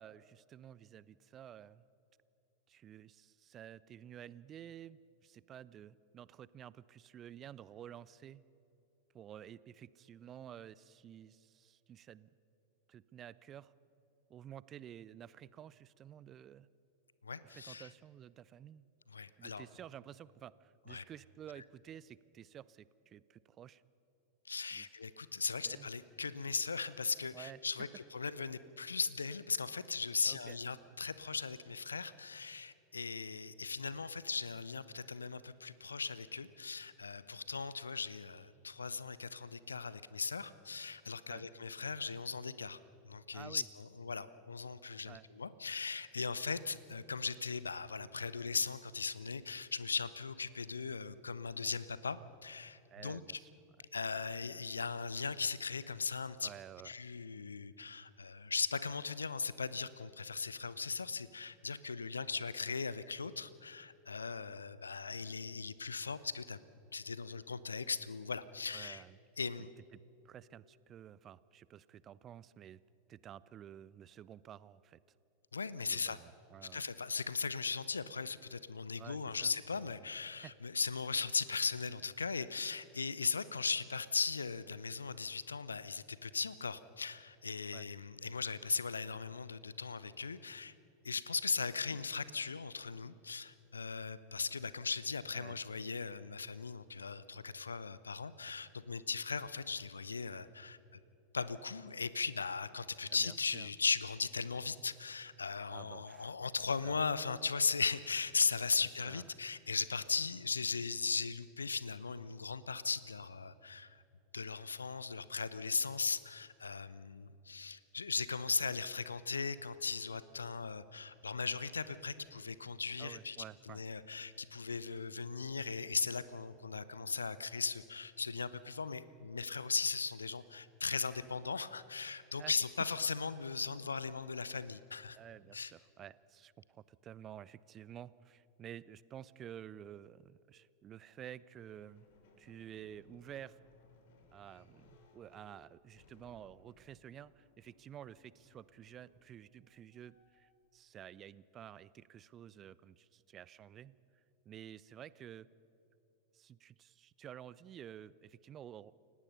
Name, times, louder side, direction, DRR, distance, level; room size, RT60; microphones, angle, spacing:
voice 1, 0.0-1.8 2.7-8.4 9.1-12.3 12.9-13.7 14.3-16.7 17.4-18.8 19.4-23.8 24.7-24.9 25.6-25.9 27.3-27.6 30.2-30.6 41.3-41.5 43.3-43.7 45.0-45.3 52.9-53.5 56.4-56.9 68.7-69.2 69.9-70.0 70.2-72.8 73.1-75.0 75.9-76.8 78.9-79.5 80.4-80.5 87.7-87.9 95.3-95.6 103.1-103.7 105.7-106.3 106.8-107.0 109.0-109.2 123.0-123.8 132.4-132.6 135.2-142.1 142.4-143.6 144.3-153.9 154.5-155.5 156.3-158.9, right 10 dB, 30° right, 20 dB, 0.5 m, -52 dB
voice 2, 17.2-17.9 19.1-19.6 20.9-21.0 24.4-42.8 43.0-53.4 53.9-56.5 56.8-66.6 66.9-69.0 69.4-69.7 75.5-76.2 76.6-90.7 91.0-100.8 101.3-114.0 114.3-123.4 123.6-135.2 135.5-135.7, left 5 dB, 75° left, 17 dB, 0.7 m, -38 dB
sound 1, 141.6-150.7, left 3 dB, 55° left, 3.2 m, -66 dB
29.5 x 17.5 x 5.6 m, 2.9 s
figure-of-eight pair, 90°, 0 cm